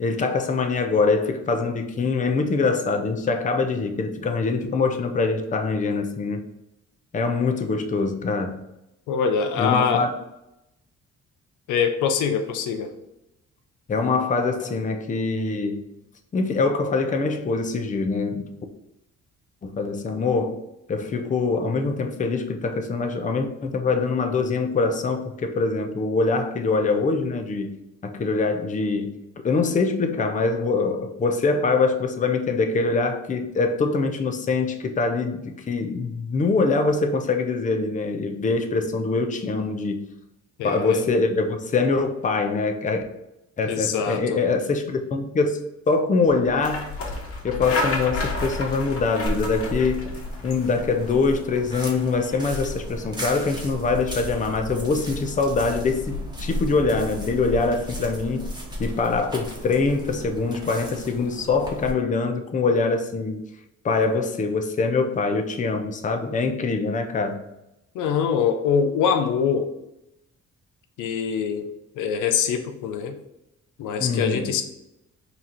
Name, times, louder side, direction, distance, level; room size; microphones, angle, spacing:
voice 1, 0.0-6.4 7.1-8.6 9.6-10.1 13.9-15.8 16.3-18.5 19.6-20.6 20.9-27.8 28.0-29.1 29.4-40.1 40.6-43.0 43.6-45.6 45.9-46.9 47.4-50.1 50.4-58.5 58.8-63.4 63.8-67.4 74.0-74.5, left 4 dB, 25° left, 0.5 m, -24 dB
voice 2, 9.1-10.0 11.7-12.9 40.6-41.0 43.7-44.4 67.9-69.7 71.0-71.7 72.0-73.2 73.8-74.6, left 7 dB, 80° left, 0.5 m, -24 dB
sound 1, 46.3-58.5, left 2 dB, 50° left, 1.0 m, -33 dB
sound 2, 49.3-61.9, equal, 15° right, 1.1 m, -36 dB
3.9 x 2.4 x 4.3 m
cardioid pair, 90°, 30 cm